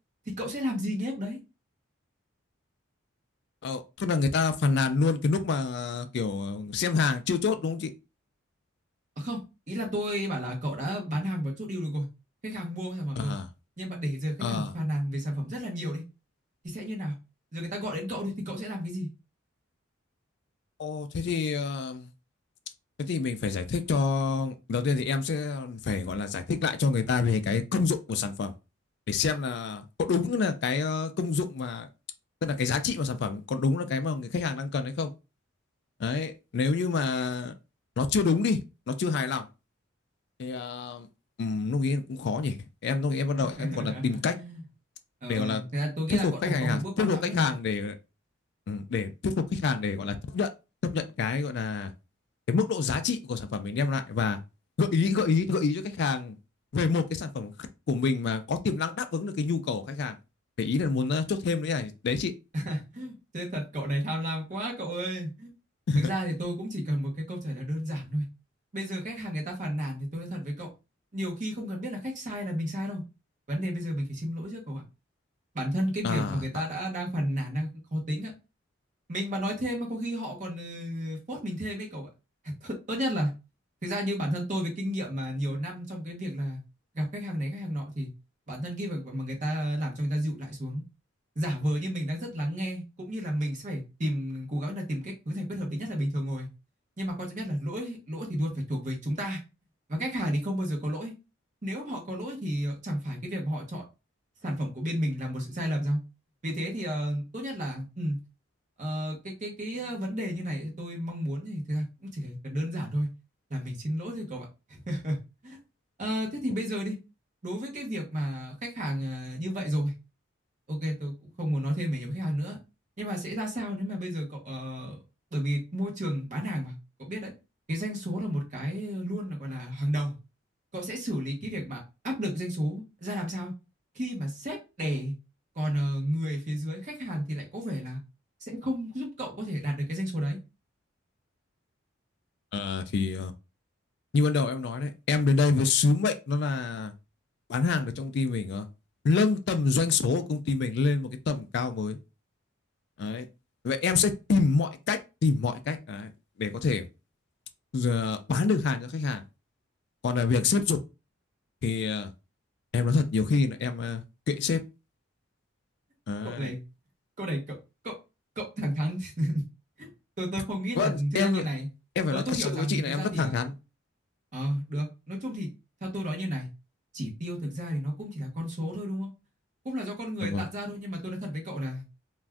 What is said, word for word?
thì cậu sẽ làm gì ngay lúc đấy? Ờ, tức là người ta phàn nàn luôn cái lúc mà kiểu xem hàng chưa chốt đúng không chị? À không, ý là tôi bảo là cậu đã bán hàng và chốt deal được rồi, khách hàng mua sản phẩm rồi, À, nhưng mà để giờ khách hàng à, phàn nàn về sản phẩm rất là nhiều đi, thì sẽ như nào? Giờ người ta gọi đến cậu đi thì cậu sẽ làm cái gì? ồ, thế thì ờ, thế thì mình phải giải thích cho, đầu tiên thì em sẽ phải gọi là giải thích lại cho người ta về cái công dụng của sản phẩm, để xem là có đúng là cái ờ, công dụng mà, tức là cái giá trị của sản phẩm có đúng là cái mà người khách hàng đang cần hay không. Đấy, nếu như mà nó chưa đúng đi, nó chưa hài lòng thì ờ, ừm, lúc ấy cũng khó nhỉ. Em lúc ấy em bắt đầu em còn là tìm cách để gọi Ờ, là thế là tôi nghĩ thuyết là phục cậu khách đang có một hàng, bước thuyết quan phục khách trọng. hàng để ừ, để thuyết phục khách hàng để gọi là chấp nhận chấp nhận cái gọi là cái mức độ giá trị của sản phẩm mình đem lại, và gợi ý gợi ý gợi ý cho khách hàng về một cái sản phẩm của mình mà có tiềm năng đáp ứng được cái nhu cầu của khách hàng, để ý là muốn uh, chốt thêm đấy này đấy chị. Thế thật cậu này tham lam quá cậu ơi. Thực ra thì tôi cũng chỉ cần một cái câu trả lời đơn giản thôi. Bây giờ khách hàng người ta phàn nàn thì tôi nói thật với cậu, nhiều khi không cần biết là khách sai là mình sai đâu. Vấn đề bây giờ mình phải xin lỗi chứ cậu ạ. Bản thân cái việc mà người À, ta đã đang phàn nàn, đang khó tính ạ. Mình mà nói thêm mà có khi họ còn ừ, phốt mình thêm đấy cậu ạ. Tốt, tốt nhất là, thực ra như bản thân tôi với kinh nghiệm mà nhiều năm trong cái việc là gặp khách hàng này khách hàng nọ, thì bản thân cái việc mà người ta làm cho người ta dịu lại xuống, giả vờ như mình đang rất lắng nghe, cũng như là mình sẽ phải tìm cố gắng là tìm cách hướng giải quyết hợp lý nhất là bình thường ngồi. Nhưng mà quan trọng nhất là lỗi lỗi thì luôn phải thuộc về chúng ta, và khách hàng thì không bao giờ có lỗi. Nếu mà họ có lỗi thì chẳng phải cái việc mà họ chọn sản phẩm của bên mình là một sự sai lầm sao? Vì thế thì ờ, tốt nhất là ừ, ờ, cái cái cái ờ, vấn đề như này tôi mong muốn thì thực ra cũng chỉ là đơn giản thôi, là mình xin lỗi thôi cậu ạ. Ờ, thế thì bây giờ đi, đối với cái việc mà khách hàng ờ, như vậy rồi, ok tôi cũng không muốn nói thêm về nhiều khách hàng nữa, nhưng mà sẽ ra sao nếu mà bây giờ cậu ờ, bởi vì môi trường bán hàng mà cậu biết đấy, cái doanh số là một cái luôn là gọi là hàng đầu. Cậu sẽ xử lý cái việc mà áp lực doanh số ra làm sao khi mà sếp đè, còn ờ, người phía dưới khách hàng thì lại có vẻ là sẽ không giúp cậu có thể đạt được cái doanh số đấy. ờ, thì ờ, như ban đầu em nói đấy, em đến đây với sứ mệnh đó là bán hàng được trong công ty mình, ờ, nâng tầm doanh số của công ty mình lên một cái tầm cao mới. Đấy. Vậy em sẽ tìm mọi cách tìm mọi cách đấy, để có thể giờ bán được hàng cho khách hàng. Còn là việc sếp giục thì ờ, em nói thật, nhiều khi là em ờ, kệ sếp. Cậu Đấy. này cậu này cậu cậu cậu thẳng thắn. tôi tôi không nghĩ là Vâng, thế em như này. em phải Ờ, nói thật tôi hiểu sự với chị rằng là thực em ra rất thì thẳng thắn. ờ được, nói chung thì theo tôi nói như này, chỉ tiêu thực ra thì nó cũng chỉ là con số thôi đúng không, cũng là do con Dạ người vâng. tạo ra thôi, nhưng mà tôi nói thật với cậu là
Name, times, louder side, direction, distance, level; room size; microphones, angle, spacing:
voice 1, 0.3-1.4 9.2-12.1 12.4-13.4 13.8-16.0 16.6-17.2 17.5-19.1 43.6-44.6 45.2-47.5 62.5-65.5 65.9-68.3 68.7-70.7 71.1-73.0 73.5-74.8 75.5-78.3 79.1-82.1 82.4-83.3 83.8-86.6 86.9-88.1 88.5-90.8 91.4-96.5 97.0-99.4 99.9-101.1 101.6-103.8 104.4-106.0 106.4-108.2 108.8-113.1 113.5-115.2 115.4-115.6 116.0-117.0 117.4-120.0 120.7-122.6 123.0-125.0 125.3-127.3 127.7-130.2 130.7-133.5 133.9-135.1 135.5-138.0 138.4-140.4 166.2-166.6 167.2-167.6 167.8-168.0 168.4-169.4 169.8-169.9 170.2-171.7 172.1-173.5 174.3-175.5 175.8-176.5 176.9-179.1 179.6-181.8, equal, 40° right, 0.9 m, -32 dB
voice 2, 3.6-7.9 13.2-13.5 14.4-14.7 20.8-22.1 23.0-28.5 29.1-31.9 32.4-35.1 36.0-37.5 38.0-38.6 38.9-39.5 40.4-41.1 41.4-44.3 45.3-45.6 46.1-47.9 48.7-50.5 50.8-51.9 52.5-54.4 54.8-56.4 56.7-57.5 57.9-60.2 60.6-62.3 65.9-66.1 76.0-76.6 142.5-143.3 144.1-146.9 147.5-148.7 149.0-152.0 153.0-153.3 153.6-156.1 156.4-156.9 157.7-159.2 160.0-160.8 161.6-162.1 162.7-164.6 166.1-166.5 170.8-171.5 172.0-173.5 180.2-180.4, left 4 dB, 55° left, 0.3 m, -27 dB
2.5 x 2.3 x 3.3 m
head